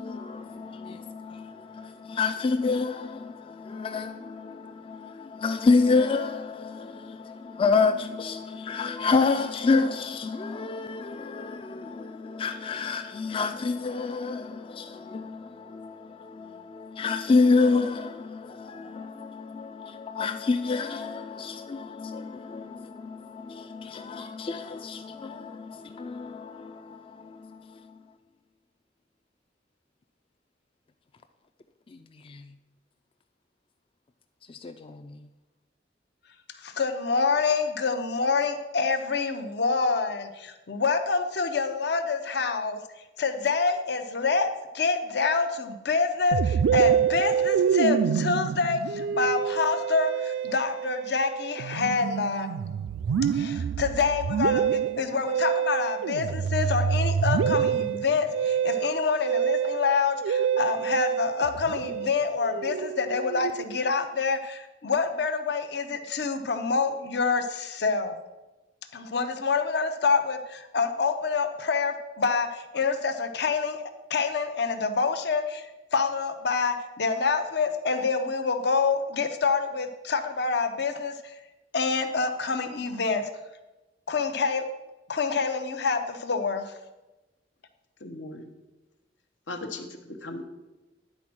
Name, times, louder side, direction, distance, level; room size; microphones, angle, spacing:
voice 1, 0.0-28.0 31.9-32.0 32.2-32.5 34.5-35.2, left 4 dB, 30° left, 0.3 m, -28 dB
voice 2, 36.6-42.8 43.2-44.5 44.7-52.5 53.3-68.2 68.9-73.8 74.1-81.1 81.7-83.3 84.1-84.7 85.1-86.7, left 4 dB, 60° left, 0.6 m, -27 dB
Musical instrument, 46.3-63.9, right 7 dB, 85° right, 0.3 m, -27 dB
voice 3, 88.0-88.5 89.5-90.4, left 2 dB, 85° left, 1.0 m, -37 dB
9.9 x 4.3 x 6.0 m
head